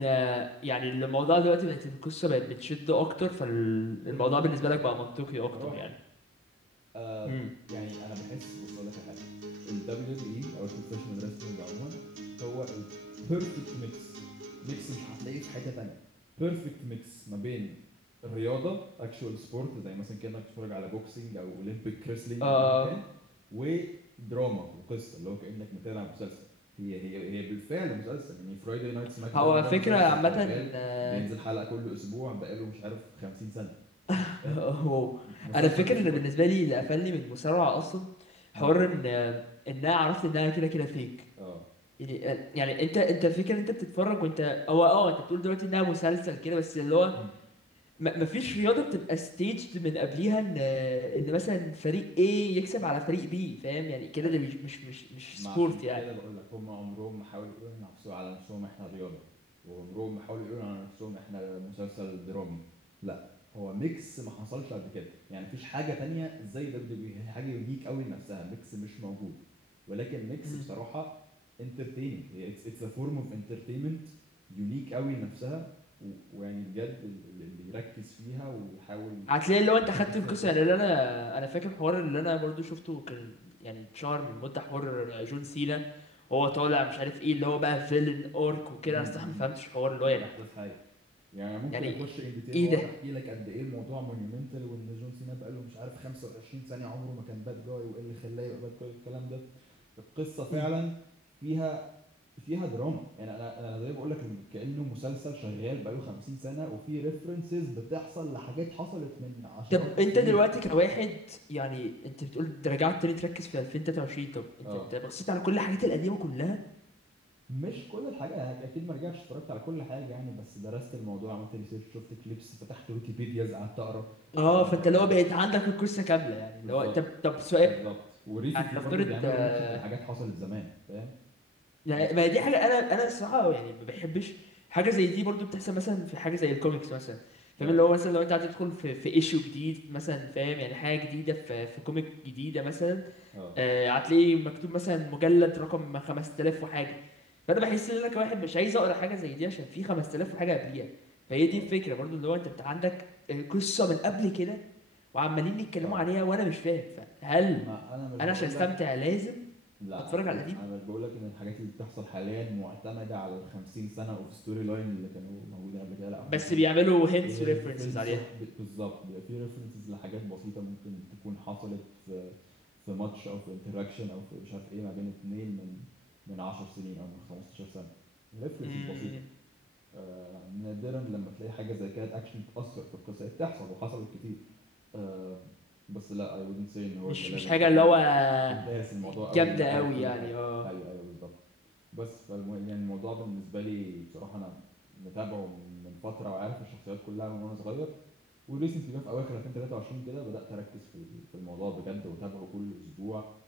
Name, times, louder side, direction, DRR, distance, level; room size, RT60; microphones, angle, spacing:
voice 1, 0.0-5.9 7.2-7.5 22.4-22.9 29.3-31.2 34.1-35.1 35.3-38.1 38.5-39.4 39.7-41.1 42.0-47.1 48.0-56.0 70.4-70.6 79.3-83.3 83.6-85.8 86.3-90.2 91.7-91.9 92.5-92.8 100.5-100.6 109.7-116.6 124.3-127.7 128.5-128.7 128.9-129.8 131.8-134.3 134.7-137.2 137.6-143.0 143.6-146.9 147.5-150.9 151.3-152.9 153.3-154.6 155.1-156.8 157.2-157.7 158.2-159.4 160.1-160.6 166.3-168.2 178.6-179.2 187.1-188.6 189.3-190.7, left 1 dB, 35° left, 5 dB, 1.6 m, -28 dB
voice 2, 4.0-4.7 5.4-5.9 6.9-7.3 7.7-9.2 9.6-12.0 12.4-12.8 13.2-14.1 14.6-15.9 16.4-17.8 18.2-23.0 23.5-23.9 24.2-26.4 26.7-30.7 31.0-33.7 34.4-34.6 35.4-36.2 38.5-38.7 41.4-41.6 47.1-47.3 54.2-54.4 55.3-59.2 59.6-62.6 63.0-63.2 63.5-69.4 69.9-71.1 71.6-74.0 74.5-75.7 76.0-79.3 80.2-80.6 88.9-89.4 90.1-90.7 91.3-99.8 100.1-100.9 101.4-101.8 102.4-110.4 114.6-114.9 117.5-125.1 126.6-126.9 127.6-127.9 128.3-131.1 131.9-132.1 137.6-137.8 143.3-143.6 151.5-151.7 155.8-156.0 157.6-158.6 159.8-166.7 167.2-171.8 172.1-172.6 172.9-175.9 176.3-177.9 178.3-179.1 179.9-184.4 184.9-185.5 185.9-188.0 188.5-190.3 190.6-191.3 191.9-194.6 194.9-197.9 198.5-203.2, right 1 dB, 30° right, -2 dB, 1.5 m, -38 dB
sound 1, 7.7-15.7, right 2 dB, 75° right, 3.5 m, -44 dB
23.0 x 16.0 x 3.3 m, 0.77 s
head